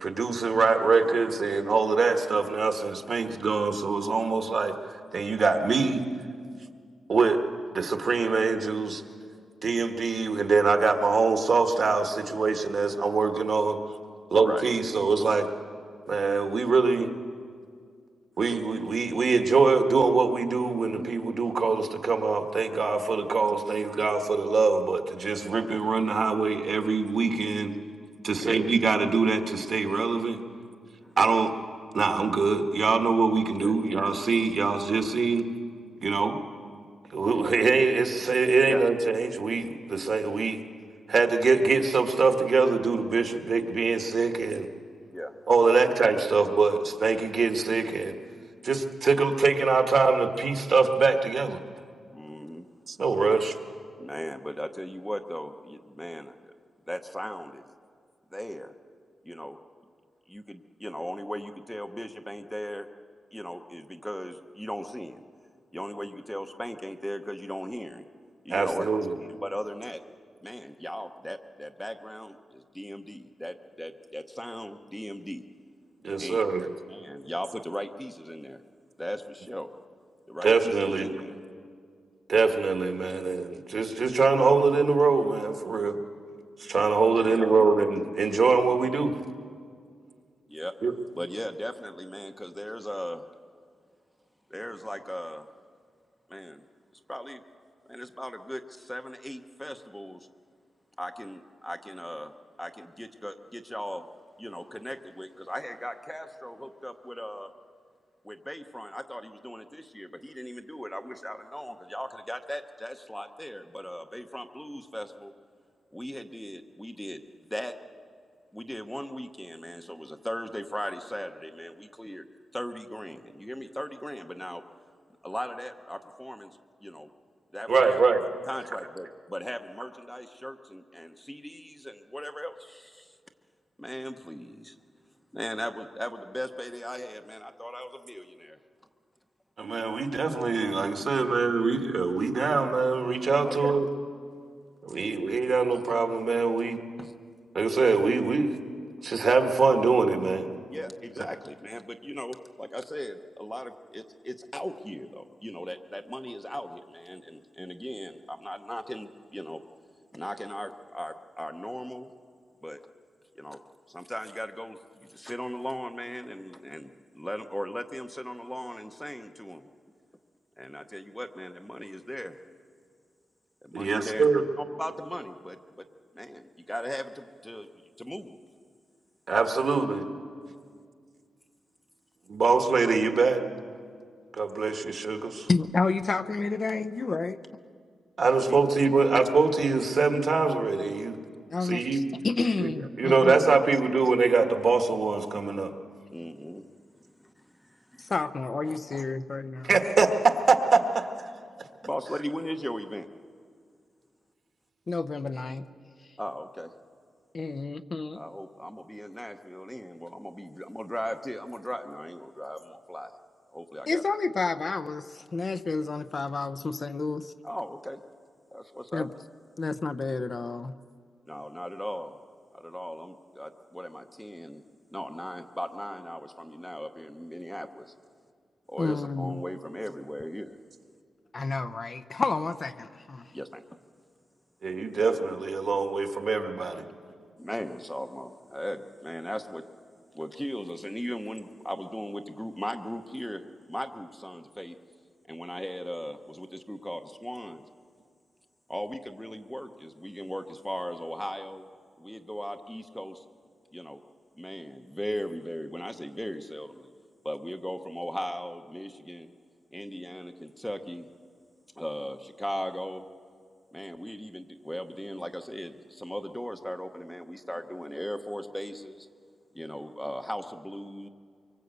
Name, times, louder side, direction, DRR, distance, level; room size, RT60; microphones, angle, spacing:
voice 1, 0.0-6.0 7.1-7.4 7.7-9.0 9.6-13.8 14.3-15.5 16.1-17.1 18.4-27.7 28.2-30.4 31.2-31.5 31.9-35.5 36.0-36.4 37.1-40.6 41.1-44.7 45.5-48.2 48.6-51.6 52.9-53.5 68.5-69.1 76.0-76.7 80.4-81.1 82.3-86.0 86.6-89.2 90.8-90.9 127.7-128.2 139.6-143.8 144.8-146.8 147.5-148.6 149.0-150.5 173.7-174.4 179.3-180.0 182.3-183.4 184.4-185.5 188.2-191.2 191.6-192.0 192.6-192.7 193.0-195.7 199.6-201.1 234.6-236.8, right 4 dB, 50° right, 6 dB, 1.6 m, -24 dB
voice 2, 28.3-28.8 31.0-31.2 33.6-33.8 38.7-38.8 45.1-45.4 45.8-45.9 52.1-52.7 53.3-53.4 54.0-56.5 56.9-57.6 58.3-58.7 59.2-59.6 60.3-62.9 63.3-65.2 65.7-68.0 68.4-68.9 69.4-70.0 70.4-75.4 76.2-76.4 76.9-78.6 79.0-79.7 80.3-81.3 87.1-87.7 90.5-90.7 91.1-93.2 94.5-95.5 96.3-96.6 97.1-97.4 97.9-100.3 101.0-102.3 102.6-104.1 104.4-107.5 108.2-115.3 115.9-117.2 117.5-117.7 118.5-122.2 122.5-124.6 125.2-126.5 126.8-127.1 127.5-128.0 128.5-133.2 133.8-134.8 135.3-138.6 143.4-143.7 144.9-145.1 147.0-147.1 150.7-159.6 160.1-162.1 162.6-162.8 163.4-163.6 163.9-169.6 170.6-172.4 173.6-174.3 174.6-175.8 176.1-177.7 178.0-178.3 188.5-188.6 196.1-196.7 197.2-197.3 197.6-198.1 198.6-199.0 201.8-203.1 206.2-206.7 208.1-213.1 213.5-214.0 217.4-218.0 218.5-219.1 221.3-222.2 222.5-224.6 224.9-227.9 228.7-230.6 233.3-233.6 237.4-239.6 240.1-244.8 245.3-247.6 248.7-251.7 252.0-253.2 253.7-254.0 254.4-256.9 257.2-259.3 259.7-261.1 261.8-263.0 263.7-269.1 269.5-271.1, equal, 5° left, 6 dB, 0.8 m, -38 dB
voice 3, 185.5-187.4 191.5-193.5 198.0-199.7 204.9-205.7 207.3-208.2 213.9-217.3 218.9-219.1 219.6-220.7 228.8-229.4 231.3-233.2, left 3 dB, 35° left, 10 dB, 0.6 m, -30 dB
24.5 x 23.5 x 8.1 m, 2.1 s
wide cardioid pair, 155°, 0 cm